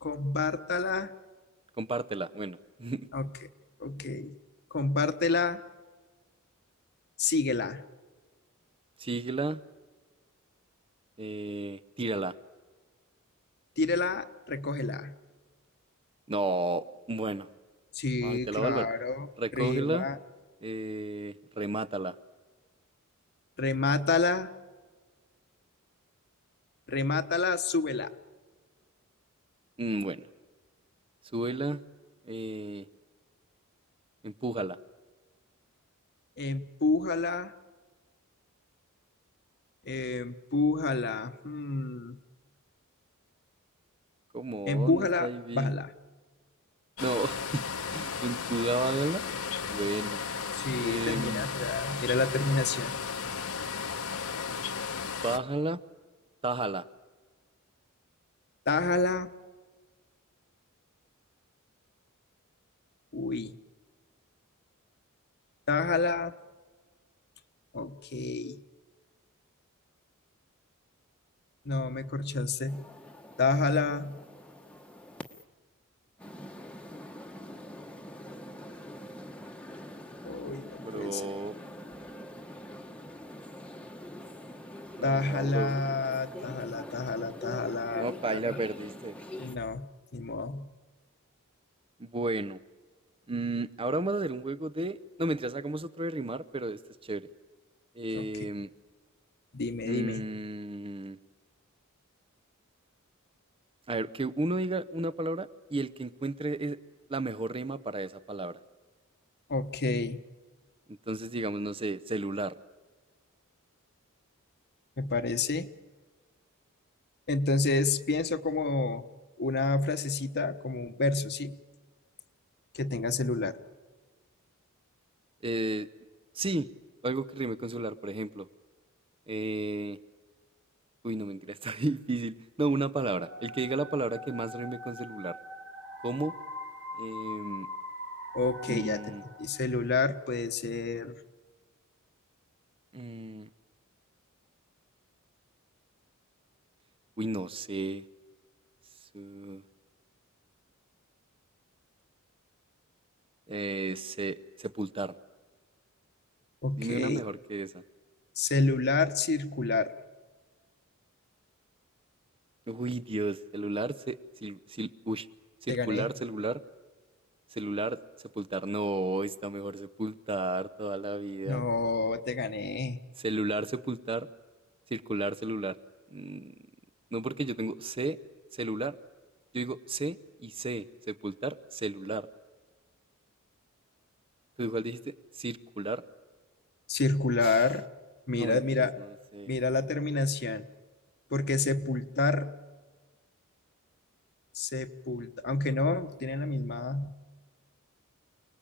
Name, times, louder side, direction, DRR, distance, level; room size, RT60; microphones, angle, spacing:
voice 1, 0.0-1.1 3.1-3.3 3.8-4.3 4.7-5.6 7.2-7.8 13.8-15.1 17.9-19.3 19.5-20.2 23.6-24.5 26.9-28.1 36.4-37.5 39.8-42.2 44.7-45.3 45.5-45.9 50.5-52.9 58.7-59.3 63.1-63.5 65.7-66.3 67.7-68.6 71.6-72.8 73.4-74.2 80.2-81.3 85.0-88.6 89.4-90.7 98.1-98.3 99.5-100.2 109.5-110.2 115.0-115.7 117.3-119.0 119.4-121.6 122.7-123.6 138.3-139.0 139.4-141.2 156.6-157.2 158.4-159.9 165.7-166.1 171.5-173.0 186.9-187.8 188.3-189.0 189.5-190.7 191.3-192.5 194.5-197.1, left 3 dB, 50° left, 11 dB, 1.1 m, -29 dB
voice 2, 1.8-3.1 9.0-9.6 11.2-12.4 16.3-17.5 18.2-18.9 19.4-20.1 20.6-22.1 29.8-30.3 31.3-31.8 32.2-32.9 34.2-34.8 44.3-45.7 47.0-47.6 47.9-49.2 49.7-50.2 50.8-51.4 55.2-55.8 56.4-56.8 80.8-81.5 84.9-85.7 88.0-89.2 92.0-92.6 93.3-97.3 97.9-98.7 99.8-101.2 103.9-106.8 107.1-108.6 110.9-112.5 125.4-125.9 126.3-126.7 127.0-128.5 129.3-130.0 131.0-135.4 136.0-136.3 137.0-137.7 138.7-139.2 142.9-143.5 147.2-148.0 149.1-149.6 153.5-155.1 156.8-157.8 162.7-165.3 165.6-166.6 167.5-168.0 168.3-171.6 173.2-174.3 174.9-175.8 176.1-176.5 177.1-178.2 178.5-178.9 179.5-182.3 184.6-186.0 187.4-187.6 188.3-189.1 189.3-189.5, right 2 dB, 25° right, 15 dB, 0.8 m, -33 dB
sound 1, 47.0-55.4, left 6 dB, 80° left, 1.2 m, -34 dB
sound 2, 72.7-75.4 76.2-89.6, left 1 dB, 5° left, 1.3 m, -44 dB
sound 3, 133.2-140.0, left 1 dB, 65° right, 4.7 m, -42 dB
29.0 x 19.5 x 8.8 m, 1.4 s
head